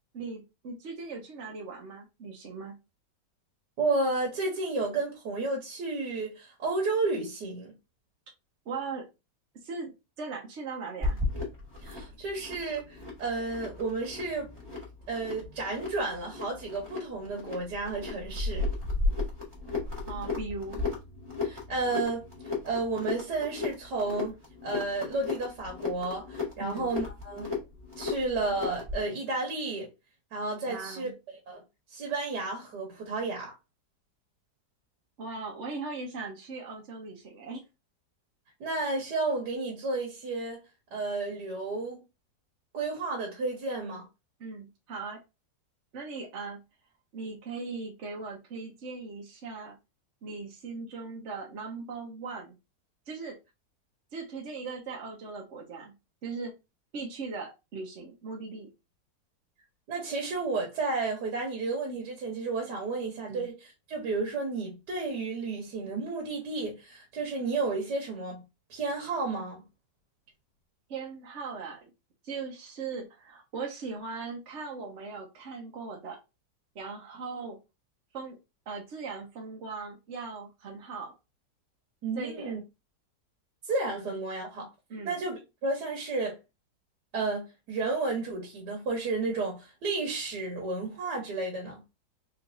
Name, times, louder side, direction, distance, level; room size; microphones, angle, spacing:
voice 1, 0.1-2.7 8.7-9.1 9.6-9.9 10.2-11.2 20.1-20.8 26.6-26.9 30.7-31.1 35.2-37.6 44.4-45.2 45.9-46.6 47.1-49.7 50.2-52.6 53.1-53.4 54.1-55.9 56.2-56.5 56.9-58.7 63.3-63.5 70.9-71.9 72.2-76.2 76.7-77.6 78.1-78.4 78.7-81.1 82.1-82.5 84.9-85.2, right 4 dB, 50° right, 1.0 m, -39 dB
voice 2, 3.8-7.7 11.8-14.5 15.1-18.7 21.4-22.2 22.6-24.3 24.6-27.5 28.0-29.9 30.3-31.6 31.9-33.6 38.6-40.6 40.9-42.0 42.7-44.0 59.9-68.4 68.7-69.6 82.0-82.6 83.6-84.7 85.0-86.4 87.1-91.8, right 3 dB, 75° right, 1.7 m, -32 dB
sound 1, 11.0-29.0, left 3 dB, 15° right, 1.6 m, -35 dB
3.9 x 3.3 x 2.7 m
omnidirectional pair, 1.9 m